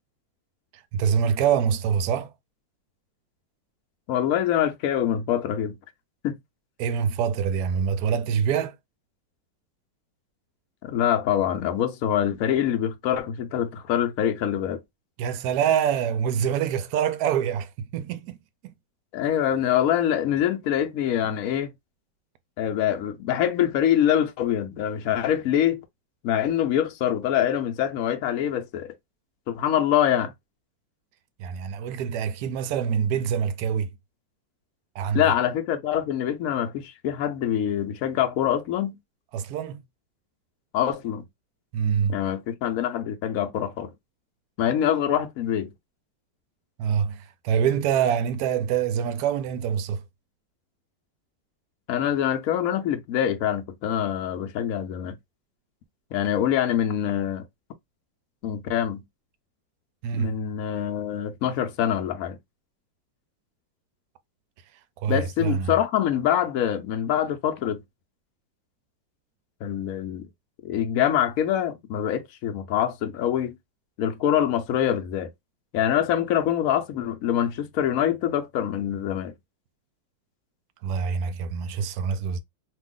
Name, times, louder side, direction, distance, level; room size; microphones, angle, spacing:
voice 1, 0.7-2.3 6.8-8.8 15.2-18.4 18.6-18.7 31.4-33.9 34.9-35.3 39.3-39.8 41.7-42.2 46.8-50.0 60.0-60.4 65.0-65.7 80.8-82.4, right 8 dB, 70° right, 1.0 m, -25 dB
voice 2, 4.1-5.8 6.2-6.4 10.8-14.8 19.1-21.7 22.6-25.8 26.2-28.9 29.5-30.3 35.1-39.0 40.7-41.3 42.1-43.9 44.6-45.7 51.9-55.2 56.1-57.4 58.4-59.0 60.1-62.4 65.1-67.8 69.6-70.3 70.6-73.5 74.0-75.3 75.7-79.3, left 10 dB, 65° left, 0.9 m, -25 dB
2.8 x 2.4 x 3.6 m
omnidirectional pair, 2.0 m